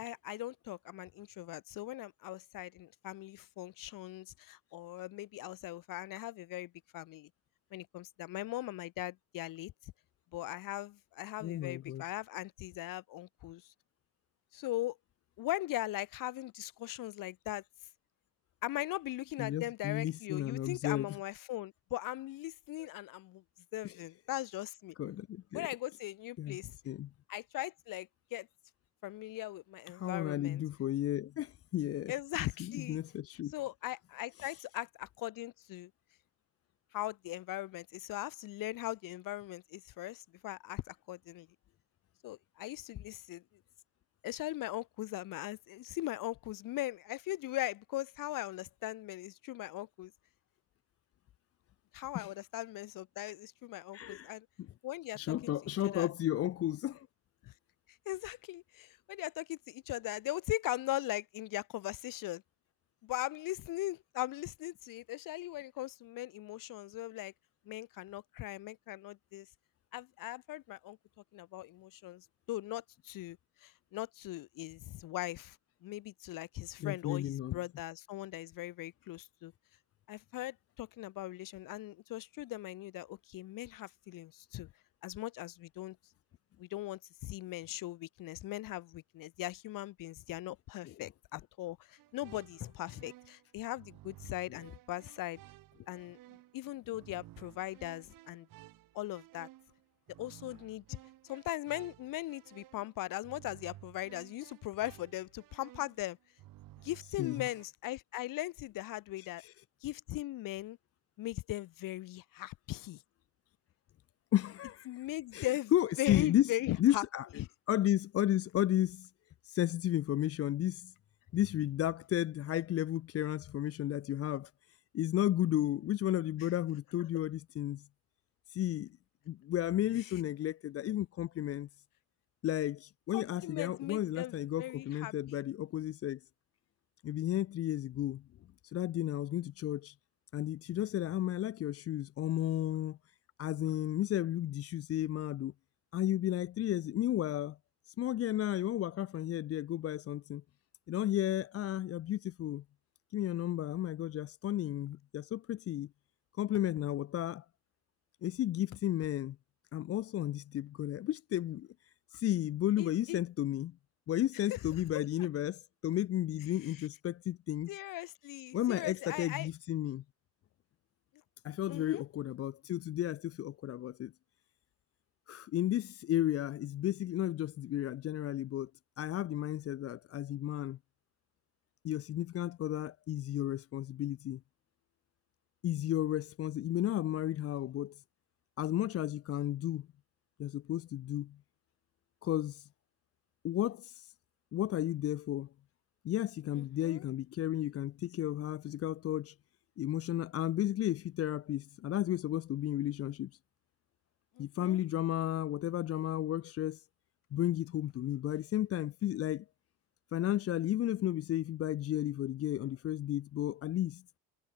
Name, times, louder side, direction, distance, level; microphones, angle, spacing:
voice 1, 0.0-7.3 7.7-9.7 10.3-13.6 14.5-15.0 15.4-17.6 18.6-23.4 23.7-24.9 25.5-26.8 27.3-28.5 29.0-30.6 32.1-33.0 33.5-35.9 36.9-41.5 42.2-43.4 44.2-50.1 51.9-54.5 54.8-55.5 55.9-56.1 57.4-57.5 58.0-62.4 63.0-67.3 67.6-69.5 69.9-71.0 71.3-75.6 75.8-79.5 80.1-84.7 85.0-86.0 86.6-95.4 95.9-96.2 96.5-98.5 98.9-99.5 100.2-101.0 101.2-106.2 106.8-109.4 109.8-110.8 111.2-113.0 114.9-115.7 116.0-117.0 117.4-117.5 130.0-130.1 133.1-135.4 162.8-163.2 164.5-164.6 164.9-165.0 166.6-166.8 167.7-169.5 171.7-172.0 196.6-197.0 204.3-204.8, left 16 dB, 65° left, 1.3 m, -39 dB
voice 2, 11.4-12.0 19.4-21.1 23.8-24.0 25.0-25.7 26.4-26.6 26.9-27.1 29.9-32.1 32.6-33.5 34.4-34.6 52.1-52.3 53.9-54.3 54.6-54.7 55.2-57.1 76.8-77.6 90.8-90.9 107.2-107.4 109.2-109.5 114.3-114.9 115.3-116.5 116.8-117.3 117.7-119.1 119.4-120.9 121.3-127.9 128.5-129.0 129.3-131.7 132.4-136.2 137.0-138.2 138.6-139.9 140.3-143.0 143.4-145.5 145.9-147.6 147.9-150.4 150.9-152.6 153.1-155.9 156.4-157.4 158.2-159.4 159.7-163.8 164.1-167.7 168.5-170.0 171.4-174.1 175.3-178.7 179.0-180.8 181.8-184.4 185.6-188.0 188.6-189.9 190.4-191.4 192.2-192.7 193.4-194.1 194.5-195.5 196.0-199.3 199.8-203.3 204.4-206.8 207.3-209.4 210.1-214.0, left 13 dB, 45° left, 0.5 m, -33 dB
sound 1, 92.0-107.7, right 16 dB, 70° right, 1.7 m, -56 dB
cardioid pair, 95°, 35 cm